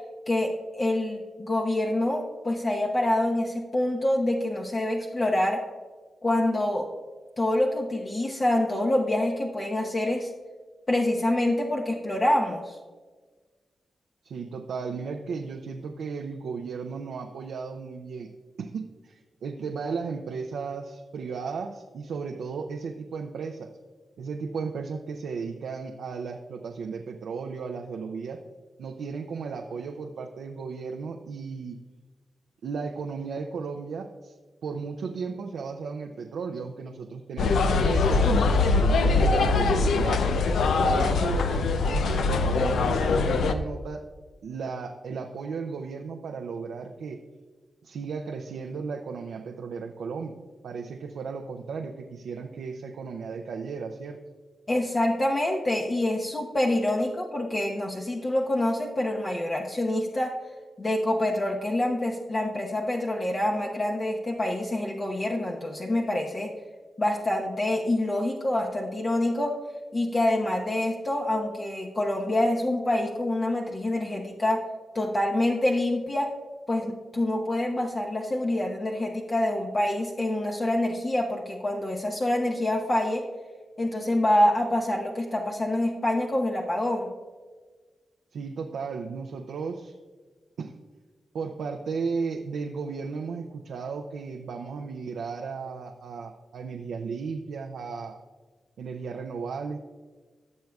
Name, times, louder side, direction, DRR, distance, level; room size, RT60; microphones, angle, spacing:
voice 1, 0.3-5.6 6.2-6.9 7.4-10.3 10.9-12.8 54.7-60.4 60.8-66.5 67.0-69.5 69.9-74.6 74.9-76.3 76.7-83.2 83.8-87.1, left 1 dB, 40° left, -1 dB, 1.0 m, -26 dB
voice 2, 14.2-18.3 18.6-23.7 24.2-28.4 28.8-31.8 32.6-34.3 34.6-40.2 40.8-44.0 44.4-47.2 47.8-50.4 50.6-54.2 88.3-89.9 90.6-90.8 91.3-98.2 98.8-99.8, right 5 dB, 80° right, 3 dB, 0.5 m, -35 dB
sound 1, 37.4-43.5, left 3 dB, 80° left, 0.5 m, -22 dB
15.0 x 6.4 x 2.3 m, 1.4 s
supercardioid pair, 50°, 0 cm